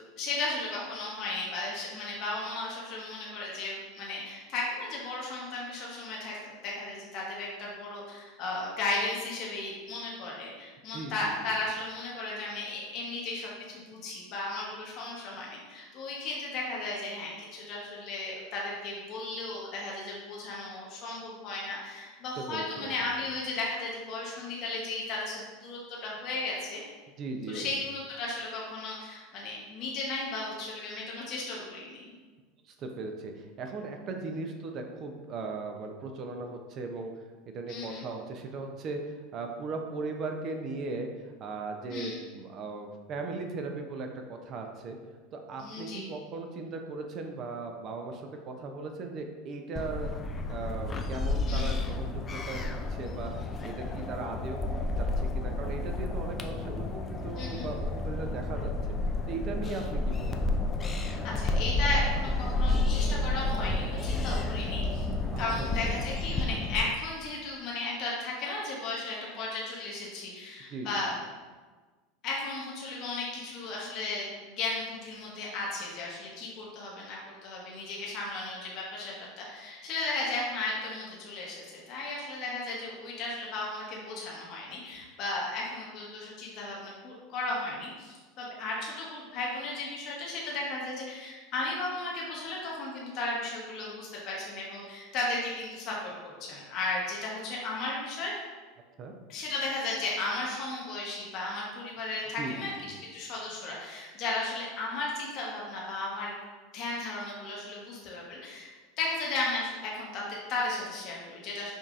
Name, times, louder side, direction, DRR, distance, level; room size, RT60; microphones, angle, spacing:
voice 1, 0.0-26.8 27.5-32.1 37.7-38.0 41.9-42.2 45.6-46.1 51.5-51.7 57.4-57.7 61.2-65.1 65.4-71.2 72.2-98.3 99.3-102.7 103.1-106.3 106.7-108.7 109.0-111.7, left 2 dB, 50° left, -3 dB, 0.9 m, -35 dB
voice 2, 10.9-11.5 22.4-22.9 27.2-27.7 32.8-41.1 41.4-45.0 45.3-50.1 50.5-59.0 59.3-60.5 65.3-65.9 70.7-71.0 99.0-99.1 102.4-102.9, right 3 dB, 45° right, 4 dB, 0.6 m, -38 dB
sound 1, 49.8-66.9, left 2 dB, 25° left, 0.3 m, -31 dB
5.1 x 2.7 x 2.5 m, 1.4 s
supercardioid pair, 110°, 0 cm